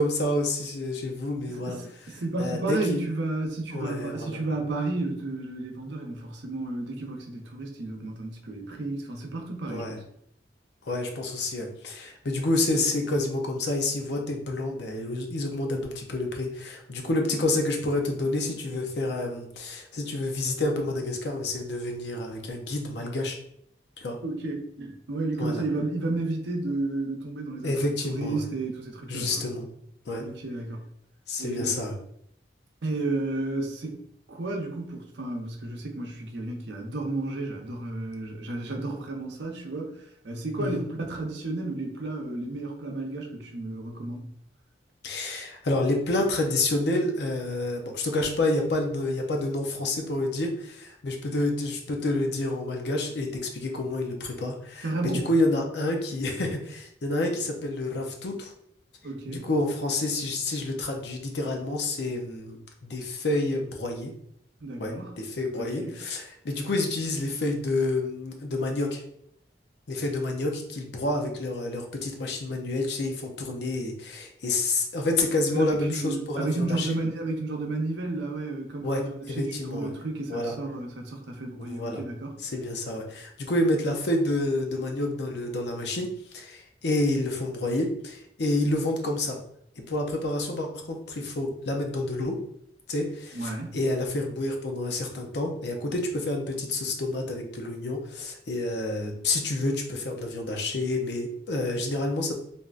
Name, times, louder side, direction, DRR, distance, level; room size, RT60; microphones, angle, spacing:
voice 1, 0.0-1.8 2.4-3.0 3.7-4.4 9.7-10.0 10.8-23.4 24.0-24.2 25.4-25.6 27.6-28.4 29.1-29.7 30.1-30.2 31.3-32.0 40.6-40.9 45.0-54.9 55.2-58.5 59.3-62.6 62.8-64.1 64.8-69.0 69.9-76.9 78.8-79.0 79.3-79.9 80.3-80.5 81.6-82.0 82.4-89.4 89.8-92.4 92.9-102.3, left 2 dB, 70° left, 2 dB, 0.6 m, -29 dB
voice 2, 1.5-10.0 24.2-27.7 28.0-29.5 30.2-30.9 31.4-31.8 32.8-34.0 34.3-40.0 40.2-44.3 54.8-55.3 59.0-59.5 64.6-65.2 65.5-66.0 75.5-82.4 93.3-93.8, right 2 dB, 75° right, 1 dB, 0.6 m, -32 dB
3.4 x 2.6 x 2.4 m, 0.71 s
head